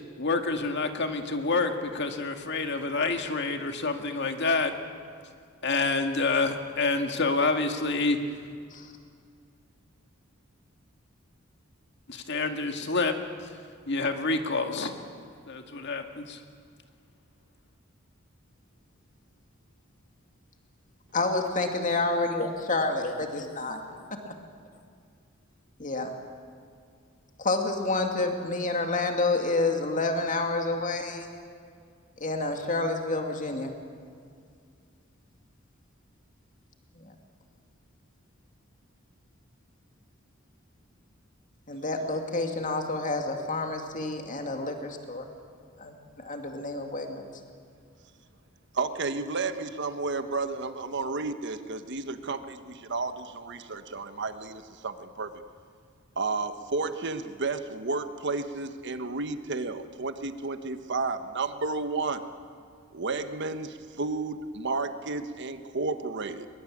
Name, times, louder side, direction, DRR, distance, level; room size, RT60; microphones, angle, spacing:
voice 1, 0.2-4.7 5.6-8.2 12.1-13.1 13.9-14.9 15.5-16.4, left 3 dB, 60° left, 5 dB, 2.0 m, -27 dB
voice 2, 21.1-24.3 25.8-26.1 27.4-31.3 32.2-33.7 37.0-37.1 41.7-45.3 45.8-47.3, left 2 dB, 40° left, 4 dB, 2.3 m, -29 dB
voice 3, 48.7-55.3 56.2-62.2 62.9-66.5, right 3 dB, 60° right, 9 dB, 1.3 m, -32 dB
21.5 x 21.5 x 8.7 m, 2.2 s
head